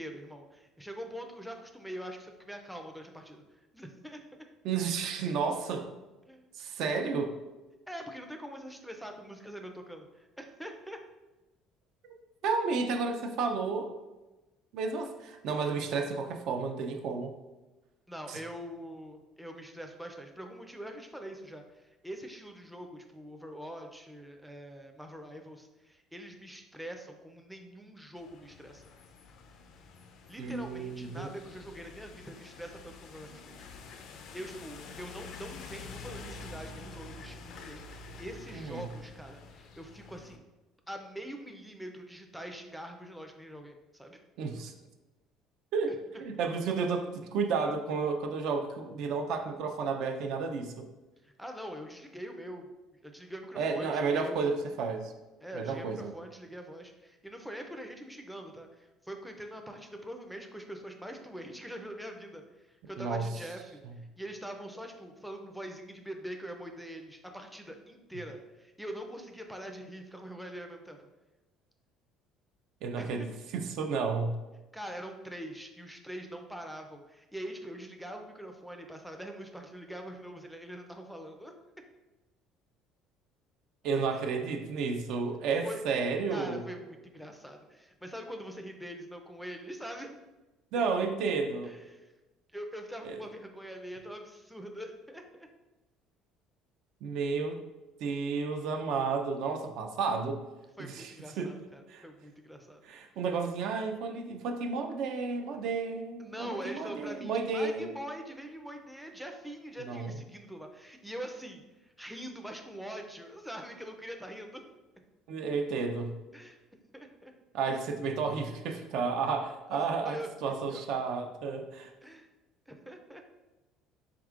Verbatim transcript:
irmão. Chegou um ponto que eu já acostumei, eu acho que isso me acalma durante a partida. Nossa, sério? É, porque não tem como você se estressar com música Zé tocando. Realmente, agora que você falou, mesmo assim. Não, mas eu me estresso de qualquer forma, não tem nem como. Não, eu. Eu me estresso bastante. Por algum motivo, eu acho que eu te falei isso já. Esse estilo de jogo, tipo Overwatch, é, Marvel Rivals, eles me estressam como nenhum jogo me estressa. Literalmente, hum. nada que eu já joguei na minha vida me estressa tanto como Overwatch. Eu, tipo, eu não, não tenho nenhuma necessidade de nenhum jogo de esses hum. jogos, cara, eu fico assim, a meio milímetro digitais xingar de nós que nem joguei, sabe? É por isso que eu tenho tanto cuidado quando eu jogo, de não estar com o microfone aberto nem nada disso. Ah, não, eu desliguei o meu. Eu desliguei o microfone. É, não, é a melhor coisa que você faz. É, eu desliguei o microfone, desliguei a voz. E não foi nem por a gente me xingando, tá? Foi porque eu entrei numa partida provavelmente com as pessoas mais doentes que eu já vi na minha vida. Que eu tava Nossa. de Jeff. E eles estavam só, tipo, falando com vozinha de bebê que eu ia morder eles a partida inteira. E eu não conseguia parar de rir e ficar com vergonha ali ao mesmo tempo. Eu não acredito nisso, não. Cara, eram três, e os três não paravam. E aí, tipo, eu desligava o microfone, passava dez minutos de partida, ligava de novo, eles ainda estavam falando. Eu não acredito nisso. É foi, sério? Cara, foi muito engraçado. Mas sabe quando você ri deles, não com eles, sabe? Não, eu entendo. Eu, eu ficava com uma vergonha ali, tão absurda. Meu Deus amado. Nossa, passado. Foi muito engraçado, cara. Foi muito engraçado. Um negócio assim, ai, pode te morder, morder. Não, eles falam pra mim, vai me morde, vem me morder, Jeffinho, Jeffinho me seguindo lá. E eu assim, rindo, mas com ódio, sabe? Que eu não queria estar rindo. Eu entendo. Ai, que sentimento horrível que ia ficar. Ah, ah, que situação chata.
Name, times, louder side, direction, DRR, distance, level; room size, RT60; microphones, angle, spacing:
voice 1, 0.0-3.4 3.7-4.2 6.3-6.5 7.9-11.0 18.1-28.8 30.3-33.6 34.1-40.4 40.9-44.2 51.2-52.7 53.0-54.5 55.4-63.8 64.2-71.0 73.0-73.4 74.7-81.5 85.6-85.8 86.3-90.2 91.6-92.1 92.5-95.5 100.8-102.8 106.2-114.6 116.3-117.3 119.7-120.8 122.0-122.3 122.7-123.2, equal, ahead, 4 dB, 0.4 m, -44 dB
voice 2, 4.6-5.9 6.6-7.3 12.0-12.1 12.4-14.0 14.7-17.3 18.3-18.4 30.4-31.3 38.5-38.9 44.4-44.7 45.7-50.9 53.5-55.1 55.5-56.1 63.0-63.3 63.8-63.9 72.8-74.4 83.8-86.6 90.7-91.7 93.0-93.2 97.0-97.6 98.0-100.4 100.8-101.6 101.9-102.0 102.8-107.9 109.8-110.2 115.3-116.1 117.5-121.9, right 4 dB, 65° right, 4 dB, 0.5 m, -32 dB
sound 1, 28.2-40.4, left 4 dB, 60° left, 0.4 m, -48 dB
4.7 x 3.5 x 2.4 m, 1.1 s
cardioid pair, 125°, 0 cm